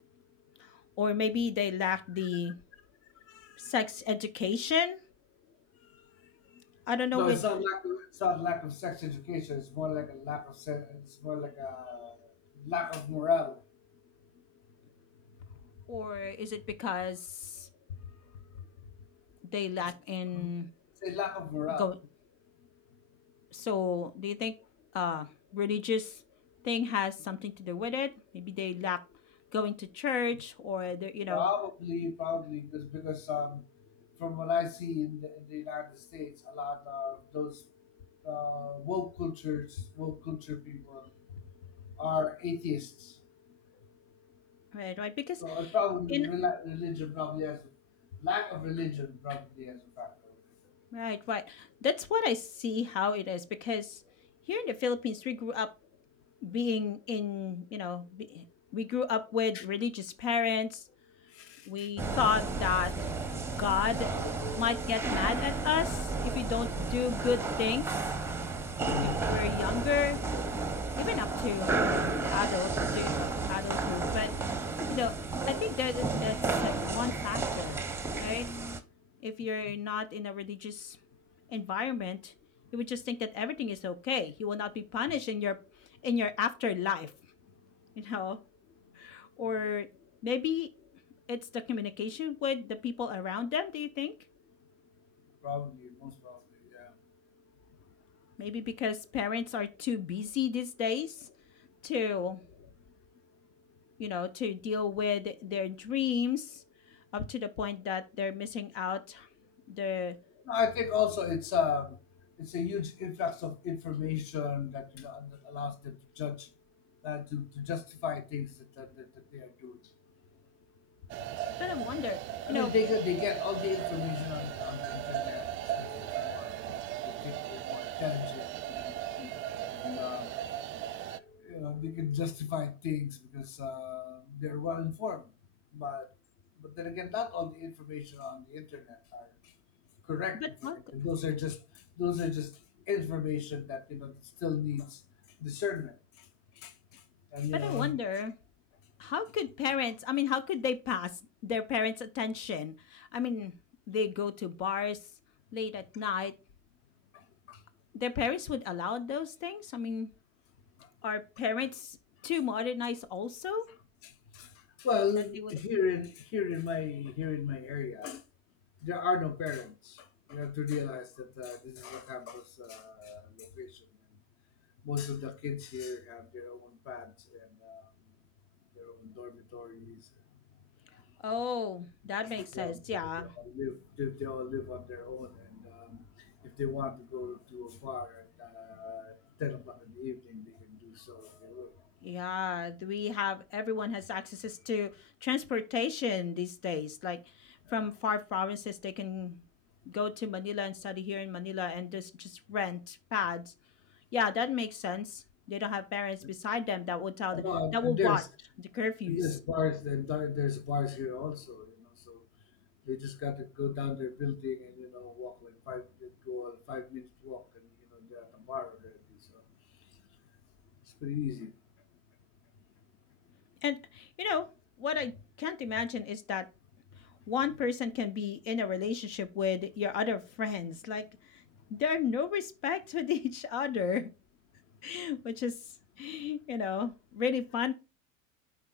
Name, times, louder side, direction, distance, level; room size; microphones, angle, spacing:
voice 1, 0.6-2.6 3.6-5.0 6.9-7.4 15.9-17.7 19.5-20.7 21.8-22.0 23.5-24.5 24.9-26.2 26.6-29.0 29.5-31.4 44.7-45.7 46.1-46.3 50.9-54.0 54.5-55.7 56.4-58.4 58.7-60.8 61.7-64.1 64.6-68.2 69.0-70.2 71.0-74.3 74.9-75.1 75.5-77.8 78.2-78.5 79.2-81.0 81.5-82.3 82.7-85.6 86.0-87.1 88.0-88.4 89.0-89.9 90.2-90.7 91.3-94.1 98.4-101.3 101.8-102.4 104.0-106.6 107.1-109.3 109.7-110.2 121.6-122.2 122.5-122.7 140.3-140.8 147.5-148.3 149.0-151.1 151.4-153.5 153.9-155.0 155.5-156.3 157.9-160.1 161.0-162.0 162.2-163.6 165.4-165.5 181.2-183.3 192.0-199.4 199.9-203.5 204.1-205.2 205.5-207.4 207.7-208.2 208.7-209.2 223.6-224.5 224.8-225.1 225.4-226.5 227.3-231.0 231.3-231.4 231.7-234.1 234.8-235.5 236.0-237.7, left 7 dB, 60° left, 0.9 m, -33 dB
voice 2, 7.1-12.2 12.6-13.6 20.3-20.5 21.0-21.8 31.3-33.6 34.2-35.9 36.1-37.6 38.2-39.7 40.0-41.1 42.0-43.1 45.4-47.6 48.2-50.1 59.5-59.6 61.4-61.5 64.1-64.8 68.8-69.2 79.7-79.8 95.4-96.4 96.7-96.9 110.5-112.0 112.4-116.5 117.0-118.5 118.8-118.9 119.3-119.7 122.5-125.5 125.8-126.5 127.1-128.5 129.2-129.3 129.7-130.3 131.4-135.2 135.7-136.1 136.6-139.3 140.1-141.6 142.0-142.5 142.9-144.1 144.4-145.0 145.4-145.9 146.6-146.7 147.3-148.0 157.5-157.6 164.4-164.5 164.8-168.2 168.8-169.9 170.3-173.7 174.8-176.6 176.9-177.1 177.6-177.8 178.8-180.0 182.1-186.0 186.6-191.7 206.2-206.3 207.3-208.3 209.1-211.7 212.1-212.2 212.9-217.4 218.1-218.8 221.0-221.5, left 7 dB, 35° left, 0.8 m, -34 dB
sound 1, 62.0-78.8, right 3 dB, 5° right, 0.8 m, -32 dB
sound 2, 121.1-131.2, right 12 dB, 30° right, 0.5 m, -37 dB
12.0 x 4.6 x 2.3 m
hypercardioid pair, 90°, 40 cm